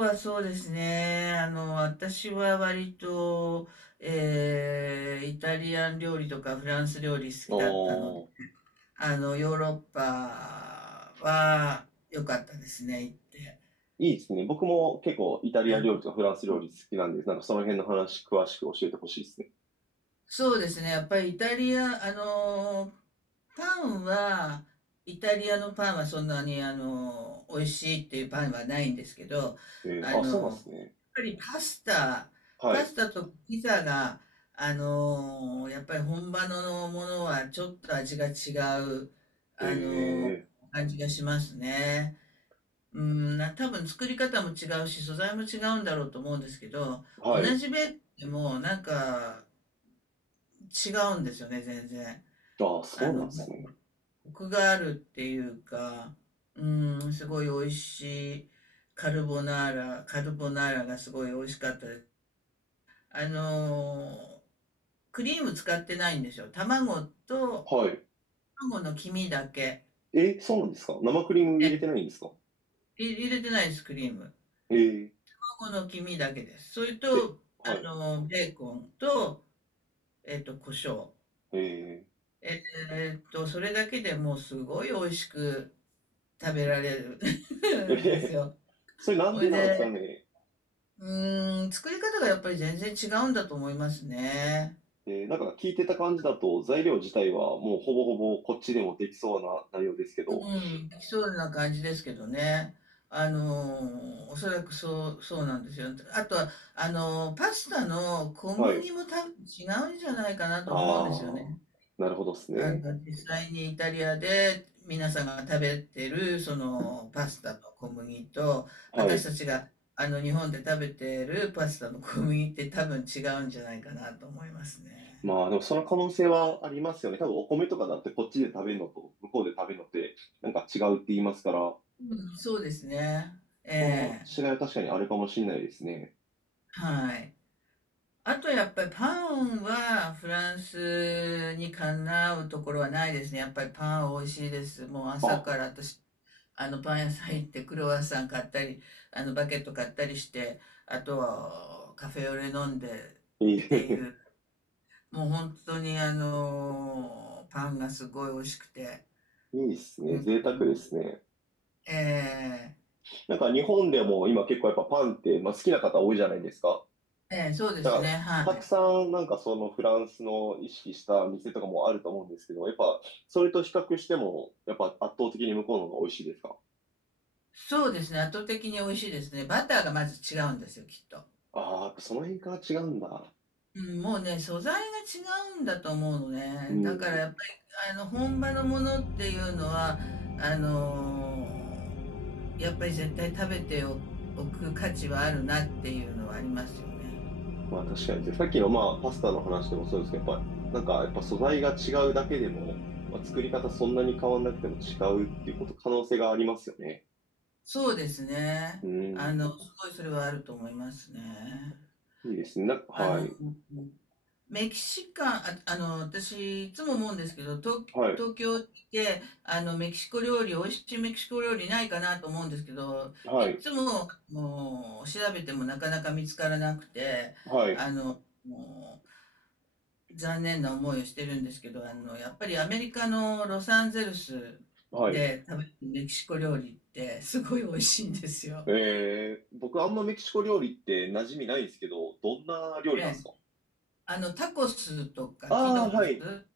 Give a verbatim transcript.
はそうですね。あの、私は割と、えーイタリアン料理とかフランス料理好きだったので、おー、あの、ヨーロッパは良かったですね、行って。いいですね。僕も結構イタリア料理とかフランス料理好きなんで、なんかその辺の話詳しく教えてほしいですね。そうですね。やっぱりイタリア、あの、パンは、イタリアのパンはそんなに、あの、美味しいっていうパンはないんですけど、えー、あの、あ、そうなんですね。ぱりパスタ、はい。パスタとピザが、あのーやっぱり本場のものはちょっと味が違う、あのーえ感じがしますね。うん、な、多分作り方も違うし、素材も違うんだろうと思うんですけど、ー、同はい。じベーコンでもなんか違うんですよね、全然。ああ、そうなんあの、ですね。コクがあるっていうか、うん、すごい美味しいカルボナーラ、カルボナーラがすごい美味しかったです。あのークリーム使ってないんですよ。卵と、はい。卵の黄身だけ。え、そうなんですか？生クリーム入れえ、てないんですか？い入れてないです、クリーム。えー、卵の黄身だけです。それえ、と、あはい。のーベーコンと、えっと、胡椒。ええっと、それだけでもうすごい美味しく食べられるー、んですえよ。それなんそれでなんですかで、ね。うーん、作り方がやっぱり全然違うんだと思いますね。えー、なんか聞いてた感じだと材料自体はもうほぼほぼこっちでもできそうな内容ですけど、うん、できそうな感じですけどね。あのおそらくそう、そうなんですよ。あとは、あのパスタの小はい。麦も多分違うんじゃないかなと思うんですよああ、ね。なるほどですね。あの、実際にイタリアで皆さんが食べてる、そのパスタの小麦と、はい。私たちが、あの、日本で食べてるパスタの小麦って多分違うんじゃないかなと思いますね。まあでもその可能性はありますよね。多分お米とかだってこっちで食べるのと向こうで食べるのってなんか違うって言いますから、うん、そうですね。えまあえ、違いは確かにあるかもしれないですね。はい。あとやっぱりパンはフランスにかなうところはないですね。やっぱりパン美味しいです。もう朝あ、から私、あのパン屋さん行ってクロワッサン買ったり、あのバケット買ったりして、あとはカフェオレ飲んでいい。っていう、もう本当にあのパンがすごい美味しくて。いいですね。うん、贅沢ですね。ええなんか日本でも今結構やっぱパンって、まあ、好きな方多いじゃないですか。ええそうでだから、すね。はい。たくさんなんかそのフランスの意識した店とかもあると思うんですけど、やっぱそれと比較しても、やっぱ圧倒的に向こうの方が美味しいですか？そうですね。圧倒的に美味しいですね。バターがまず違うんですよ、きっと。ああー、やっぱその辺から違うんだ。うん、もうね、素材が違うんだと思うのね。だからうん。やっぱり、あの、本場のものっていうのは、あのーやっぱり絶対食べておく価値はあるなっていうのはありますよね。まあ確かに。さっきのまあパスタの話でもそうですけど、やっぱなんかやっぱ素材が違うだけでも、まあ、作り方そんなに変わんなくても違うっていうこと、可能性がありますよね。そうですね。うん。あの、すごいそれはあると思いますね。いいですね。な、あの、はい。メキシカン、あ、あの、私、いつも思うんですけど、東、はい。東京ってあの、メキシコ料理、美味しいメキシコ料理ないかなと思うんですけど、はい。いつも、もう、調べてもなかなか見つからなくて、はい。あの、もう、残念な思いをしてるんですけど、あの、やっぱりアメリカのロサンゼルスはい。で食べるメキシコ料理ってすごい美味しいんですよ。えー、僕あんまメキシコ料理って馴染みないんですけど、どんな料理なんですか？ええ。あの、タコスとか聞いたああー、ことあります？はい。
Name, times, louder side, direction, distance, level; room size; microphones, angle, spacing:
voice 1, 0.0-8.2 9.0-11.8 12.1-13.5 15.6-15.8 20.3-22.9 23.5-24.6 25.1-30.5 31.1-32.3 32.7-34.2 34.6-39.1 39.6-40.3 40.7-42.1 42.9-47.9 48.2-49.4 50.7-52.2 53.0-53.7 54.3-56.1 56.6-58.4 59.0-62.0 63.1-64.4 65.1-67.6 68.6-69.8 71.6-71.7 73.0-74.3 75.4-77.3 77.6-79.4 80.2-81.1 82.4-85.7 86.4-88.5 89.0-90.0 91.0-94.7 100.3-102.7 103.1-111.5 112.6-119.6 120.0-125.3 132.0-133.4 133.6-134.2 136.7-137.3 138.2-145.9 146.6-153.1 153.7-154.1 155.1-159.0 160.0-160.2 160.5-160.7 161.9-162.7 167.3-168.6 177.5-181.2 183.7-192.0 192.6-194.0 194.4-197.3 207.7-208.8 209.1-211.7 212.9-213.9 214.5-217.9 218.2-218.6 218.9-228.1 228.4-229.2 230.1-234.6 235.0-238.7 242.9-243.2 244.1-246.4, equal, 10° left, 1.8 m, -32 dB
voice 2, 7.5-8.3 14.0-19.3 29.8-30.9 32.6-32.9 39.6-40.4 47.2-47.5 52.6-53.6 67.7-68.0 70.1-72.3 74.7-75.1 77.7-77.9 81.5-82.0 86.4-86.5 87.9-88.3 89.0-90.1 95.1-100.8 108.6-108.8 110.7-111.5 112.0-112.8 116.8-116.9 118.9-119.2 125.0-131.8 133.8-136.1 145.2-145.4 153.4-154.0 159.5-161.2 163.0-166.8 167.8-168.1 168.4-176.5 181.5-183.3 186.7-187.1 197.7-200.4 200.7-202.8 203.1-207.0 208.8-209.3 212.2-213.3 217.9-218.2 223.2-223.6 227.5-227.8 234.9-235.2 238.7-243.1 245.5-246.2, right 3 dB, 20° right, 0.3 m, -29 dB
sound 1, 188.1-205.7, left 4 dB, 70° left, 0.5 m, -37 dB
6.0 x 2.3 x 3.2 m
head